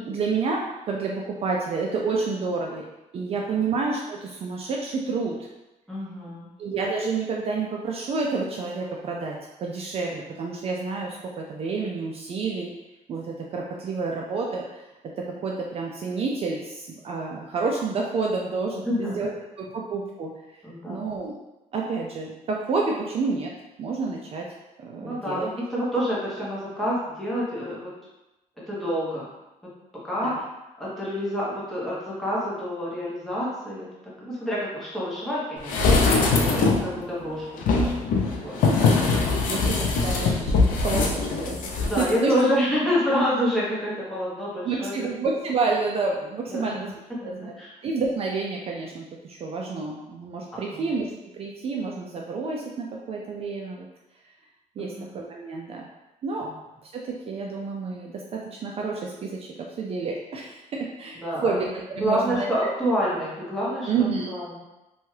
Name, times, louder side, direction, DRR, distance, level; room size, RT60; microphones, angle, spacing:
voice 1, 0.0-2.9 3.1-5.4 6.6-12.7 13.1-14.6 15.2-19.3 19.6-20.3 20.9-21.3 21.7-23.5 23.8-24.5 24.8-25.5 30.2-30.4 36.5-36.9 38.6-38.9 39.5-42.3 44.6-47.5 47.8-51.1 51.4-53.9 54.8-55.9 56.2-56.5 56.8-59.5 59.8-61.7 62.0-62.7 63.9-64.4, right 4 dB, 45° right, -1 dB, 0.4 m, -29 dB
voice 2, 5.9-6.5 18.9-19.3 20.6-21.1 25.0-27.9 28.7-29.3 29.9-30.4 30.8-37.9 38.4-38.6 41.8-44.9 46.5-46.7 47.2-47.3 47.6-47.7 50.7-50.9 54.8-55.1 56.4-56.5 61.1-61.5 62.0-64.6, equal, ahead, -8 dB, 1.0 m, -28 dB
sound 1, 35.6-36.9 37.6-42.1 42.4-42.5, left 3 dB, 85° left, 0.5 m, -22 dB
2.7 x 2.3 x 3.1 m, 0.98 s
cardioid pair, 115°, 14 cm